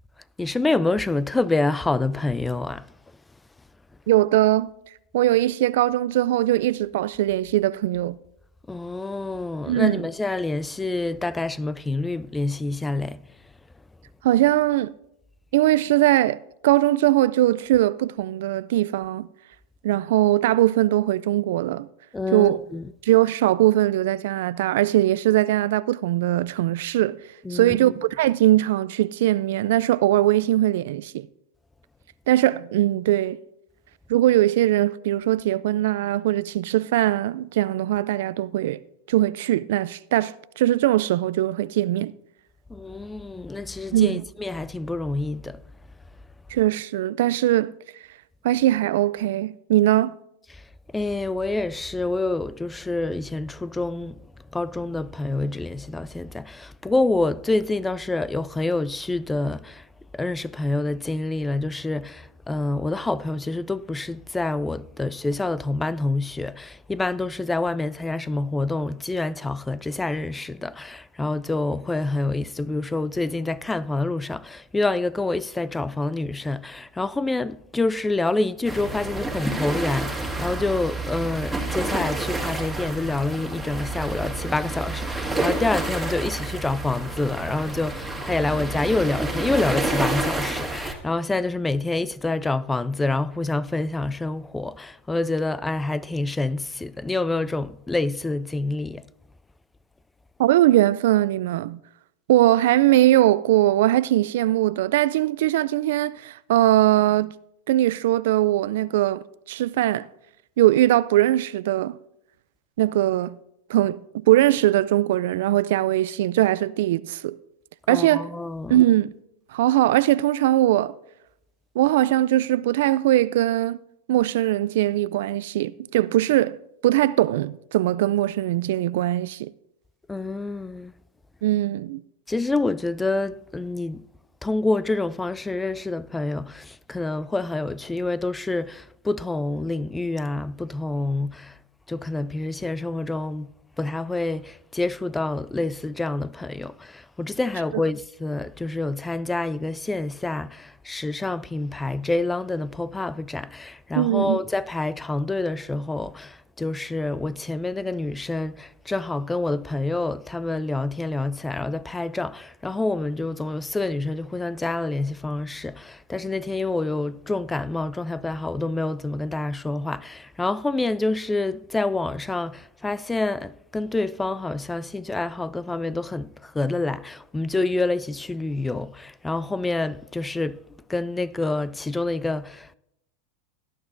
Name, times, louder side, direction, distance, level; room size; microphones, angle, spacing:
voice 1, 0.4-2.9 8.7-13.2 22.1-22.9 27.4-27.9 42.7-45.6 50.5-50.6 50.9-54.2 54.5-59.8 60.1-99.0 117.9-118.8 130.1-130.9 132.3-134.0 134.4-141.5 141.9-143.5 143.8-180.6 180.9-182.7, left 2 dB, 10° left, 0.4 m, -27 dB
voice 2, 4.1-4.7 5.1-8.2 9.6-10.1 14.2-14.9 15.5-16.4 16.6-19.3 19.8-21.9 22.3-22.6 23.0-27.2 27.5-31.3 32.3-33.4 34.1-38.8 39.1-42.1 43.9-44.2 46.5-47.7 48.4-50.2 100.4-101.8 102.3-107.3 107.7-110.1 110.6-112.0 112.8-113.4 113.7-114.0 114.3-117.4 117.9-118.3 118.7-119.1 119.5-120.9 121.8-123.8 124.1-126.6 126.8-129.5 131.4-132.0 153.9-154.4, right 14 dB, 75° right, 0.3 m, -20 dB
sound 1, 78.6-90.9, right 2 dB, 5° right, 2.0 m, -29 dB
17.5 x 11.0 x 2.6 m
supercardioid pair, 115°, 0 cm